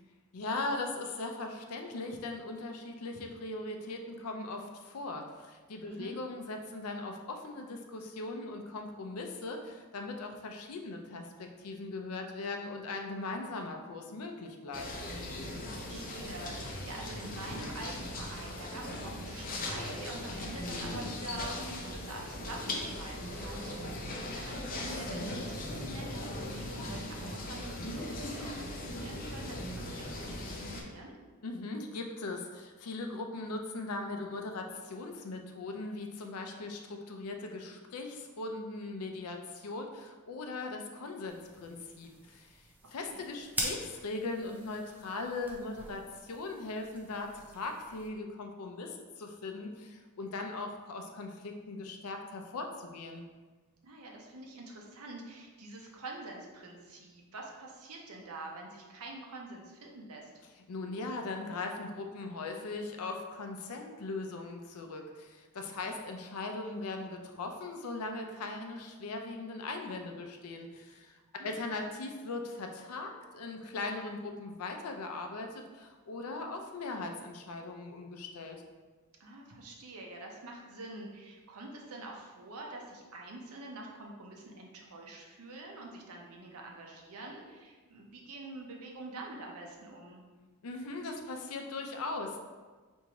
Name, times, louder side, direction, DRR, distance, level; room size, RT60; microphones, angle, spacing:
voice 1, 0.3-14.9 31.4-42.6 42.9-53.3 60.7-71.2 71.4-78.6 90.6-92.4, left 3 dB, 90° left, 4 dB, 0.5 m, -39 dB
sound 1, 14.7-30.8, left 1 dB, 40° left, 0.6 m, -39 dB
voice 2, 15.6-31.2 43.1-43.2 53.8-60.3 65.7-65.9 71.4-71.6 79.2-90.2, right 2 dB, 80° right, 0 dB, 0.7 m, -46 dB
sound 2, 41.3-48.1, right 1 dB, 10° right, 0.5 m, -43 dB
4.6 x 2.6 x 2.9 m, 1.4 s
head